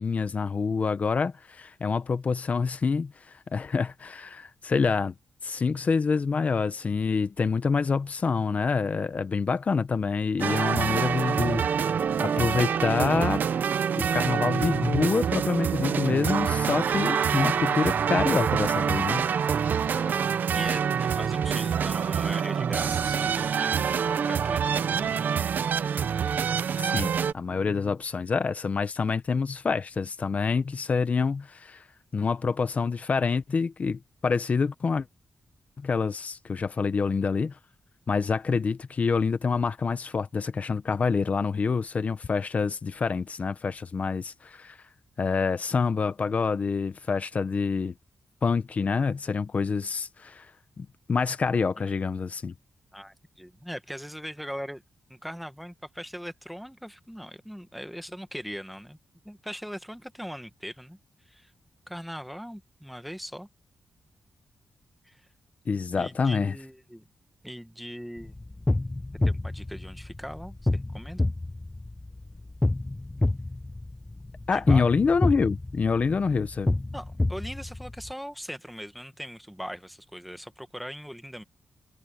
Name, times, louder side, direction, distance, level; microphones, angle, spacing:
voice 1, 0.0-5.1 5.4-13.4 14.0-19.3 26.8-31.8 32.1-35.1 35.8-37.6 38.1-44.8 45.2-47.9 48.4-50.5 50.8-52.5 65.7-66.6 74.5-76.7, left 5 dB, 50° left, 0.9 m, -27 dB
sound 1, 10.4-27.3, right 7 dB, 70° right, 0.7 m, -26 dB
voice 2, 19.6-25.1 52.9-54.8 55.1-59.0 59.2-61.0 61.3-61.5 61.9-63.5 65.0-65.2 65.9-67.0 67.4-68.3 69.2-71.3 74.5-75.0 76.9-81.4, equal, ahead, 1.5 m, -40 dB
sound 2, 68.2-78.1, left 2 dB, 15° left, 0.3 m, -29 dB
cardioid pair, 85°, 3 cm